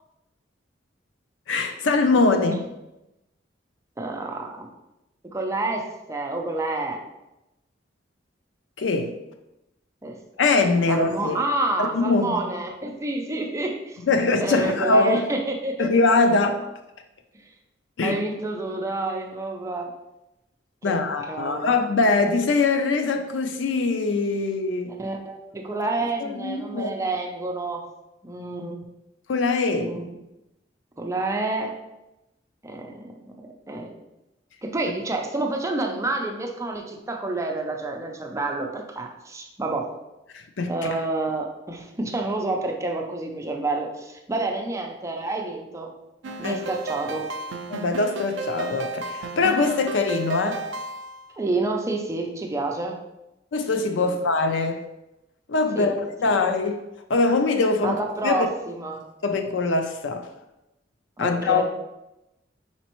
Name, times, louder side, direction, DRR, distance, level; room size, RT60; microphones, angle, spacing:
voice 1, 1.5-2.6 8.8-9.1 10.4-11.4 11.8-12.4 14.1-15.2 15.8-16.6 18.0-18.2 20.8-24.9 26.2-26.9 29.3-29.9 40.3-41.0 46.4-46.6 47.7-50.6 53.5-54.8 55.5-56.8 57.1-58.5 59.2-60.3 61.2-61.6, left 3 dB, 85° left, 6 dB, 0.5 m, -22 dB
voice 2, 4.0-4.7 5.2-7.0 10.0-10.2 10.9-14.0 14.4-15.9 18.0-19.9 20.8-21.0 21.3-21.7 25.0-27.9 28.2-28.9 29.8-30.1 31.0-31.7 32.6-33.9 34.6-39.9 40.7-45.9 46.4-47.3 51.4-53.0 54.0-54.2 55.7-55.9 56.2-56.3 57.8-59.0 61.2-61.6, right 2 dB, 15° right, 2 dB, 0.5 m, -29 dB
sound 1, 46.2-51.2, right 3 dB, 70° right, 0.4 m, -33 dB
4.2 x 4.1 x 3.0 m, 0.93 s
head